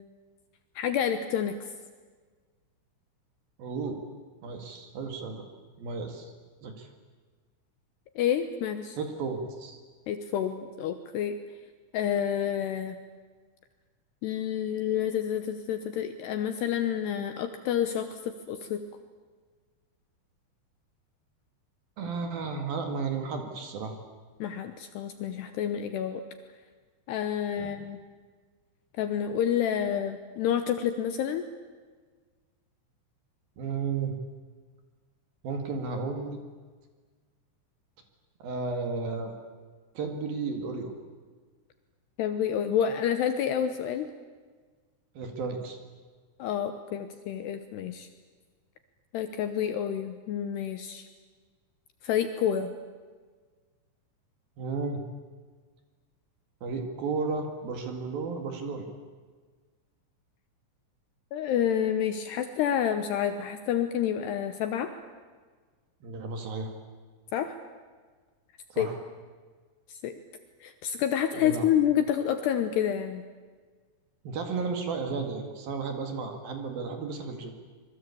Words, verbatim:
حاجة الكترونكس. اوه نايس، حلو السؤال ده، مميز، ذكي. ايه معلش. هيدفونز. هيدفون، اوكي. آه... ل- مثلا اكتر شخص في اسرتكم. آه لا، ما يعني محدش الصراحة. ما حدش، خلاص ماشي، هحترم الاجابة برضه. آه... طب نقول آه، نوع شوكليت مثلا. مم، ممكن هقول آه كادبري الأوريو. طب هو انا سألت ايه اول سؤال؟ إلكترونيكس. اه اوكي اوكي إف، ماشي. آه، كابري اوريو، ماشي. فريق كورة. مم، فريق كورة، برشلونة برشلونة. آه ماشي، حاسة مش عارفة، حاسة ممكن يبقى سبعة. إجابة صحيحة. صح؟ حسيت. صح. حسيت. بس كنت حاسة إيه هيتفون لا، ممكن تاخد أكتر من كده يعني. أنت عارف إن أنا مش رأي أغاني يعني، بس أنا بحب أسمع، بحب بحب بس الجيم.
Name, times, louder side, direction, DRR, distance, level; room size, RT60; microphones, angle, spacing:
voice 1, 0.8-1.7 8.2-9.0 10.1-11.4 11.9-13.0 14.2-18.8 24.4-26.2 27.1-28.0 29.0-31.5 42.2-44.1 46.4-48.1 49.1-51.1 52.0-52.7 61.3-64.9 67.3-67.6 68.8-68.9 69.9-70.1 70.6-73.2, left 9 dB, 75° left, 8 dB, 2.6 m, -29 dB
voice 2, 3.6-4.0 4.4-5.5 5.8-6.3 6.6-6.9 9.0-9.8 22.0-23.9 27.6-27.8 33.6-34.2 35.4-36.4 38.4-39.3 39.9-40.9 45.1-45.8 54.6-55.0 56.6-58.9 66.0-66.7 68.7-69.0 71.4-71.7 74.2-77.6, right 4 dB, 55° right, 5 dB, 3.4 m, -33 dB
26.0 x 22.5 x 8.5 m, 1.5 s
omnidirectional pair, 5.8 m